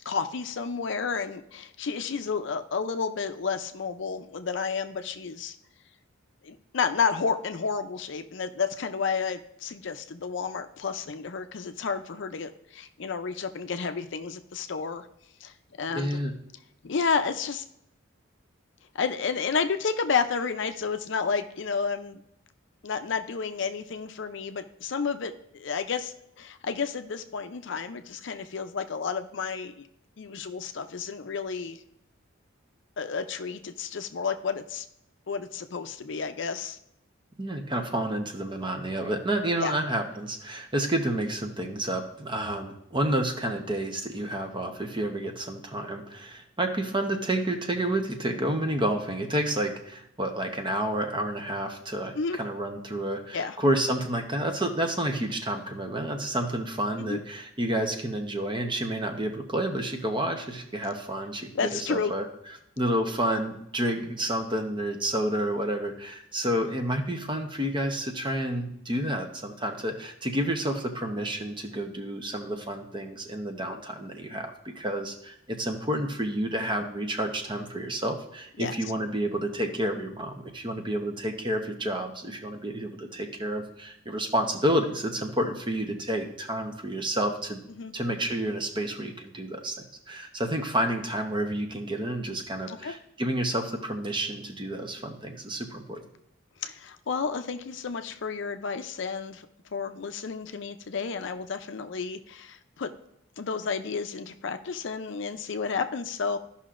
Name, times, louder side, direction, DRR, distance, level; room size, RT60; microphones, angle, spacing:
voice 1, 0.1-5.6 6.4-15.1 15.4-16.2 16.8-17.6 18.9-22.2 22.8-29.9 30.2-31.8 33.0-34.9 35.3-36.8 39.6-39.7 52.1-52.4 53.3-53.6 57.0-57.2 61.5-62.1 78.6-78.7 87.7-87.9 92.7-92.9 96.6-99.5 99.7-102.9 103.4-106.4, left 5 dB, 60° left, 8 dB, 0.5 m, -31 dB
voice 2, 15.9-16.3 37.4-62.3 62.8-87.6 87.9-96.0, right 1 dB, 25° right, 4 dB, 0.9 m, -30 dB
14.5 x 5.7 x 2.5 m, 0.79 s
head